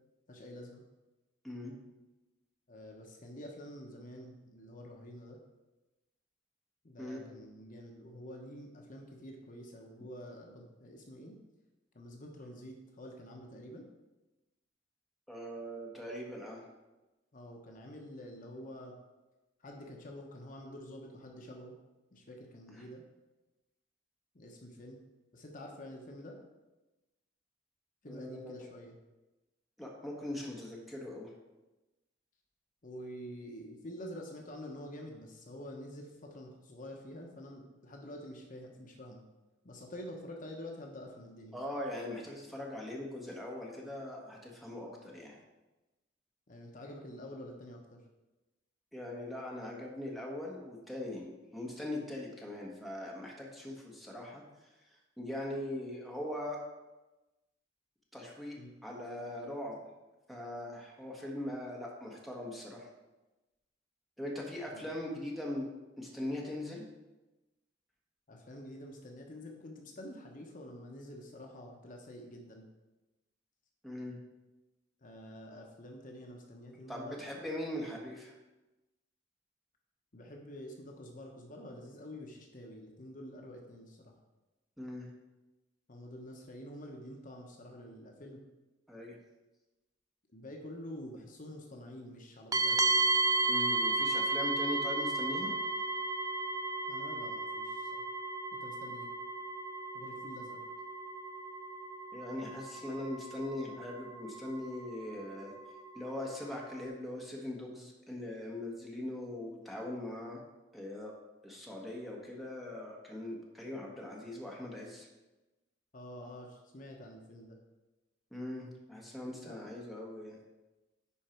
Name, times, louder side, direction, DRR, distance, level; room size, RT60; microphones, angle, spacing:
voice 1, 0.3-0.8 2.7-5.4 6.8-11.4 11.9-13.8 17.3-18.9 19.6-21.7 22.1-23.0 24.3-25.0 25.3-26.4 28.0-29.0 32.8-39.2 39.6-41.6 44.9-45.1 46.5-48.0 58.5-58.7 64.7-64.8 68.3-72.7 75.0-77.4 80.1-84.1 85.9-88.4 90.3-93.0 96.9-98.1 98.6-99.1 99.9-100.6 115.9-117.6 119.4-119.6, equal, 45° left, 1 dB, 1.0 m, -48 dB
voice 2, 15.3-16.6 22.8-22.9 28.1-28.7 29.8-31.3 41.5-45.4 48.9-56.6 58.1-58.6 58.8-59.8 60.3-62.9 64.2-65.7 66.0-66.8 73.8-74.2 76.9-78.3 84.8-85.1 88.9-89.2 93.5-95.5 102.1-105.5 105.9-110.4 110.7-111.1 111.4-115.1 118.3-120.4, left 1 dB, ahead, -3 dB, 1.4 m, -41 dB
sound 1, 92.5-106.8, right 2 dB, 20° right, 0.4 m, -34 dB
10.0 x 4.6 x 4.5 m, 1.1 s
head